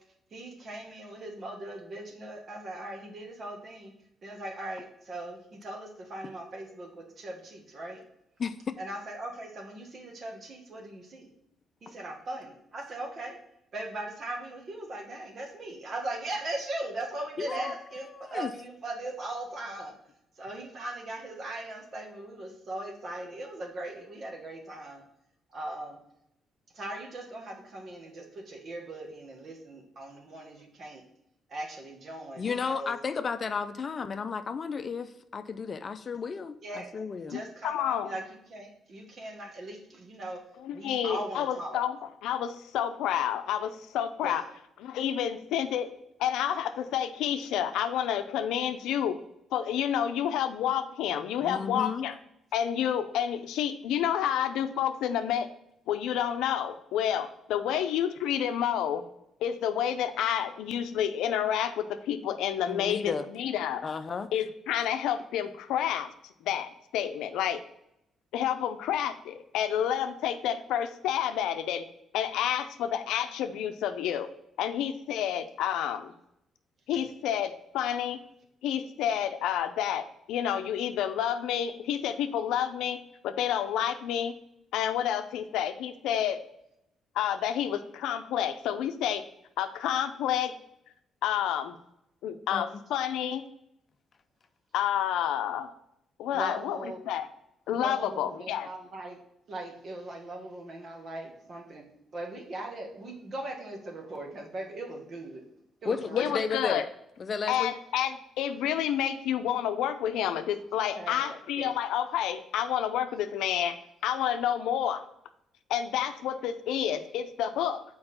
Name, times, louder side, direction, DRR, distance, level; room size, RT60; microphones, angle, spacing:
voice 1, 0.3-3.9 4.2-8.0 8.8-11.3 11.8-13.4 13.7-19.9 20.4-25.0 25.5-26.0 26.7-31.0 31.5-33.0 36.6-36.9 37.2-40.4 40.7-41.8 44.2-44.4 57.7-57.8 96.3-97.0 97.7-99.2 99.5-101.9 102.1-105.4 105.8-106.4 110.9-111.8, right 1 dB, 50° right, 2 dB, 1.7 m, -39 dB
voice 2, 8.4-8.8 17.4-17.7 18.2-18.5 32.4-37.4 51.4-52.1 62.7-63.3 63.8-64.3 92.5-92.7 105.9-106.9 107.2-107.7, left 5 dB, 40° left, 10 dB, 0.5 m, -33 dB
voice 3, 37.3-38.1 40.6-42.0 42.2-44.4 44.8-45.9 46.2-49.2 49.5-52.2 52.5-55.5 55.9-59.0 59.4-63.8 64.3-66.1 66.4-67.6 68.3-71.8 72.1-74.3 74.6-76.1 76.9-78.2 78.6-84.3 84.7-86.4 87.1-89.2 89.6-90.5 91.2-91.8 92.2-93.4 94.7-95.7 96.2-97.3 97.7-98.7 106.2-106.9 107.5-113.8 114.0-115.0 115.7-117.8, left 10 dB, 90° left, 9 dB, 0.6 m, -29 dB
6.6 x 4.7 x 4.3 m, 0.81 s
cardioid pair, 90°, 0 cm